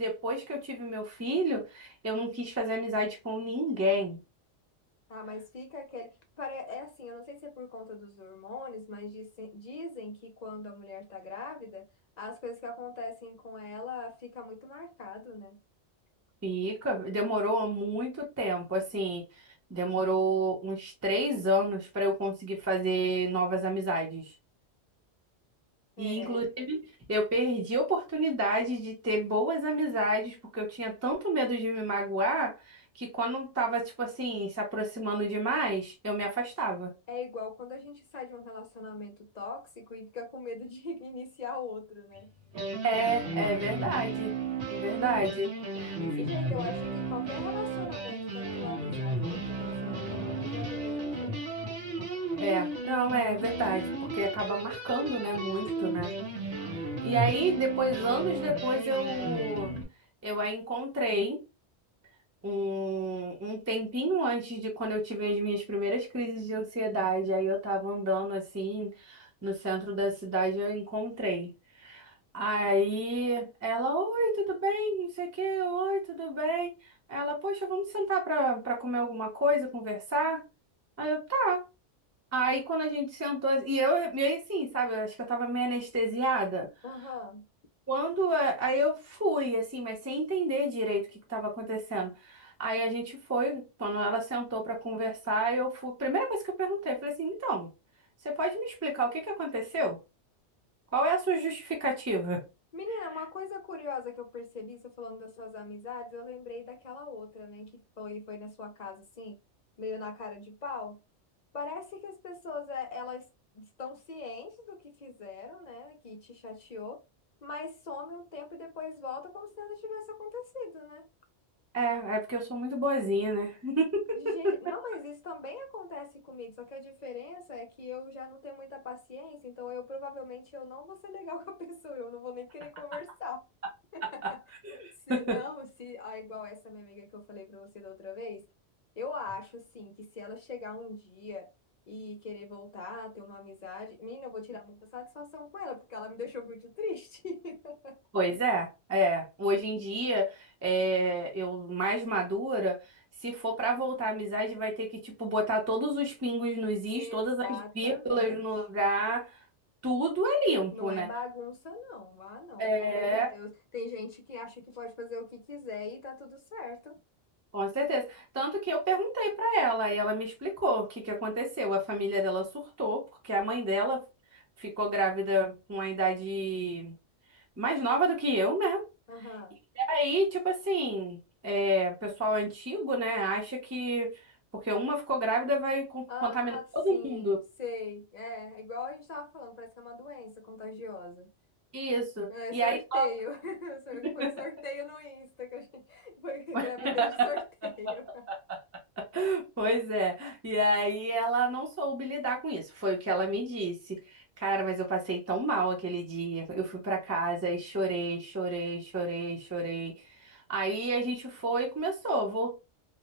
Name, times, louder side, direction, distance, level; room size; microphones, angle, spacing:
voice 1, 0.0-4.2 16.4-19.4 19.7-24.2 26.0-26.8 27.1-36.9 42.8-44.3 44.7-45.5 52.4-56.1 57.0-59.7 60.2-61.4 62.4-71.5 71.8-76.7 77.1-80.4 81.0-81.6 82.3-86.7 87.9-97.7 98.2-100.0 100.9-102.4 121.7-124.5 134.0-134.3 134.6-134.8 135.1-135.4 148.1-152.8 153.2-159.3 159.8-161.1 162.6-163.3 167.5-174.0 174.6-176.9 177.6-178.8 179.9-184.1 184.6-187.4 191.7-193.1 194.0-194.3 196.5-197.3 198.5-198.6 199.1-212.5, right 1 dB, 20° right, 0.6 m, -30 dB
voice 2, 5.1-11.9 12.2-15.6 26.0-26.4 37.1-42.3 45.7-51.4 55.8-56.2 86.8-87.4 102.7-109.4 109.8-111.0 111.5-113.2 113.5-117.0 117.4-121.1 124.1-133.4 133.9-134.4 134.7-138.5 139.0-141.5 141.9-148.0 156.9-158.4 160.7-167.0 179.1-179.6 186.1-191.3 192.3-198.3 199.6-199.7, left 4 dB, 55° left, 0.5 m, -41 dB
sound 1, 42.1-42.2 42.5-59.8, right 3 dB, 85° right, 1.1 m, -34 dB
2.3 x 2.1 x 2.8 m
omnidirectional pair, 1.2 m